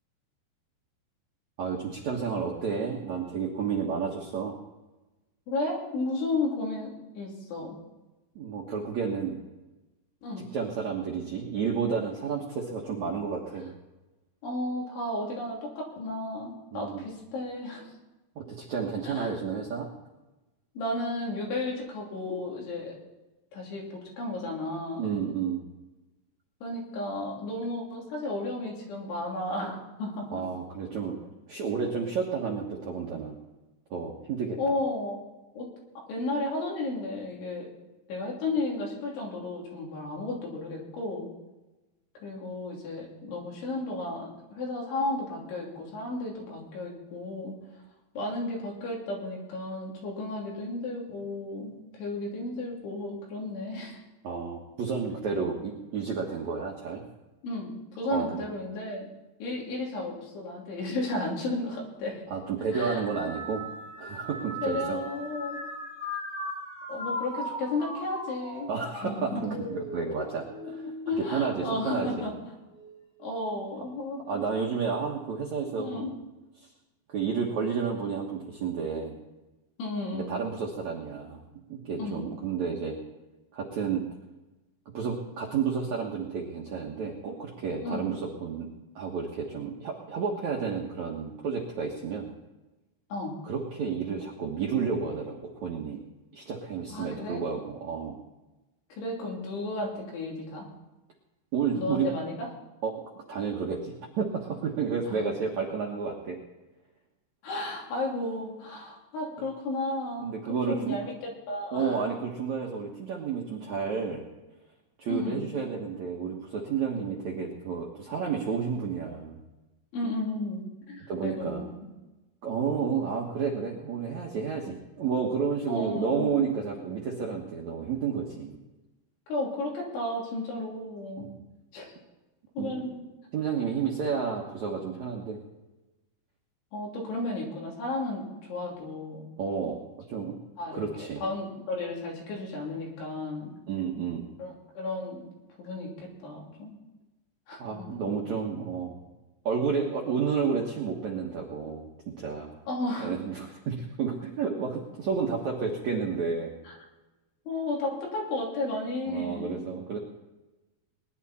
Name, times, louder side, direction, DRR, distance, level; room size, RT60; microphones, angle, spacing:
voice 1, 1.6-4.6 8.4-9.4 10.5-13.8 16.7-17.0 18.4-19.9 25.0-25.6 30.3-31.2 31.5-33.4 33.9-34.6 54.2-57.0 58.1-58.4 62.3-63.6 64.0-65.0 68.7-70.9 71.3-72.3 74.3-76.1 77.1-79.2 80.1-83.0 83.5-84.0 84.9-88.7 89.0-92.3 93.4-96.0 96.3-98.2 101.5-102.1 102.8-103.0 103.3-106.4 109.4-109.5 110.2-111.0 111.7-114.2 115.0-119.4 121.1-121.7 122.4-128.6 131.2-131.3 132.6-132.7 133.3-135.4 139.4-139.8 140.1-140.4 140.7-141.2 143.7-144.3 147.6-149.0 149.4-151.9 152.2-152.5 153.0-156.5 159.1-160.0, right 6 dB, 70° right, -2 dB, 1.7 m, -31 dB
voice 2, 5.5-7.8 10.2-10.5 14.4-17.9 19.0-19.3 20.8-23.0 23.5-25.1 26.6-30.4 34.6-35.2 35.5-35.7 36.1-37.7 38.1-41.3 42.2-47.6 48.2-54.0 57.4-59.1 59.4-62.2 62.7-63.0 64.6-65.7 66.9-68.7 69.0-69.6 71.1-72.3 73.2-74.2 75.8-76.1 79.8-80.4 82.0-82.3 87.8-88.1 93.1-93.3 96.9-97.5 99.0-100.7 101.7-102.5 105.1-105.2 107.4-110.2 110.5-112.0 115.1-115.5 116.9-117.0 119.9-121.7 125.7-126.4 129.3-131.3 131.7-131.9 132.6-133.0 136.7-139.3 140.6-143.6 144.4-145.2 145.6-146.7 147.5-148.1 152.7-153.1 157.5-159.6, left 2 dB, 80° left, -2 dB, 5.3 m, -33 dB
sound 1, 62.6-72.3 72.7-73.3 74.3-74.6, equal, 30° left, 7.5 m, -39 dB
20.0 x 11.0 x 4.3 m, 1.1 s
omnidirectional pair, 5.4 m